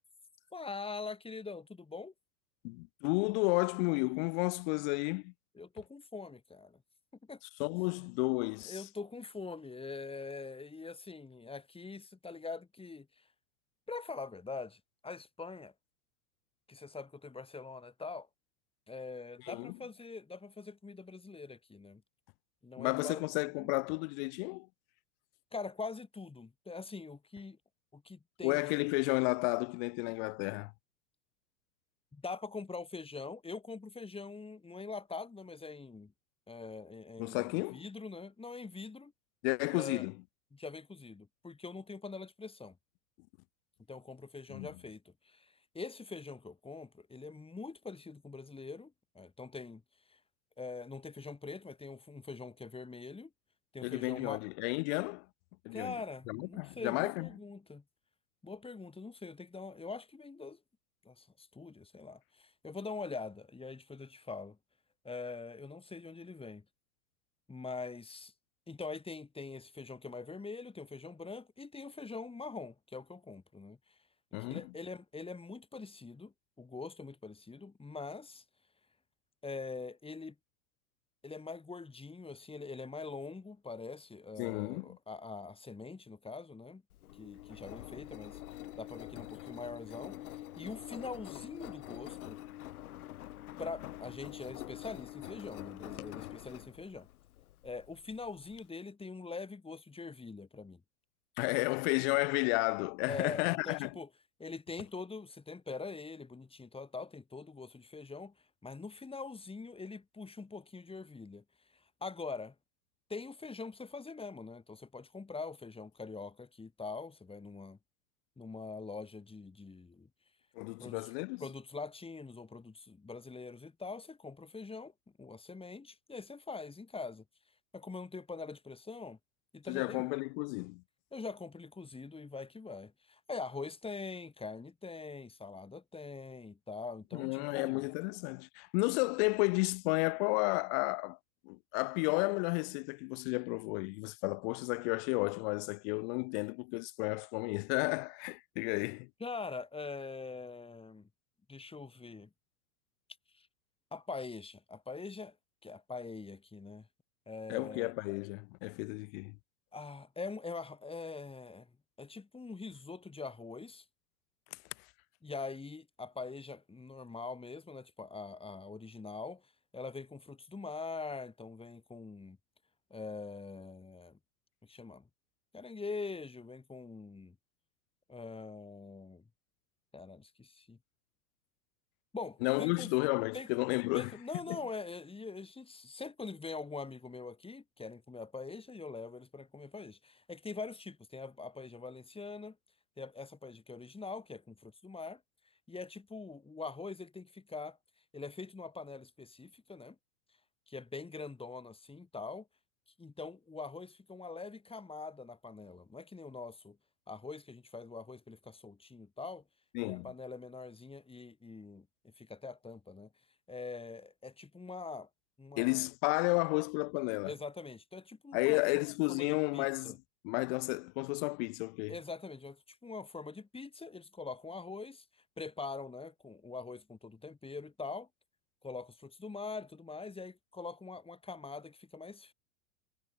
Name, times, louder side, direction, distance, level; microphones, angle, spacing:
voice 1, 0.5-2.1 5.5-6.8 7.3-7.4 8.6-13.3 13.9-15.7 16.7-18.3 18.9-22.0 22.6-23.2 23.6-23.7 25.5-27.6 27.9-28.7 32.1-36.1 36.5-39.1 39.7-40.1 40.5-42.8 43.9-49.8 50.1-50.2 50.6-53.3 53.7-54.4 55.7-57.8 58.4-60.6 61.0-64.6 65.0-66.6 67.5-68.3 68.7-74.0 74.4-78.4 79.4-80.3 81.2-86.8 87.2-88.4 88.7-92.4 93.6-97.1 97.6-100.8 103.1-104.1 104.4-108.3 108.6-111.4 111.7-112.5 113.1-117.8 118.4-120.1 120.8-121.1 121.4-124.9 125.2-127.2 127.7-129.2 129.5-130.1 131.1-137.9 149.2-151.1 151.5-152.3 153.3-153.5 153.9-155.3 155.6-156.9 157.3-157.9 159.7-161.7 162.0-163.8 165.2-169.4 169.7-172.4 172.9-174.2 174.6-175.0 175.5-177.3 178.1-179.2 179.9-180.8 182.1-182.9 183.3-183.5 183.9-192.6 193.0-195.2 195.7-197.8 198.1-199.9 200.7-202.5 203.0-206.8 207.1-209.4 209.8-213.1 213.5-215.1 215.4-215.8 217.3-218.8 219.1-220.0 221.9-225.0 225.4-228.1 228.6-232.3, left 4 dB, 10° left, 6.8 m, -44 dB
voice 2, 2.6-5.3 7.6-8.8 19.4-19.7 22.8-24.7 28.4-30.7 37.2-37.8 39.4-40.1 44.5-44.7 53.8-55.2 55.6-55.9 56.3-57.3 74.3-74.7 84.4-84.9 101.4-103.9 120.6-121.4 129.7-130.8 137.1-141.2 141.5-149.1 157.5-159.4 182.4-184.1 209.7-210.1 215.6-217.3 218.3-220.0 220.2-221.9, left 39 dB, 45° left, 0.6 m, -32 dB
Engine, 86.9-98.6, left 15 dB, 70° left, 3.9 m, -46 dB
hypercardioid pair, 115°, 46 cm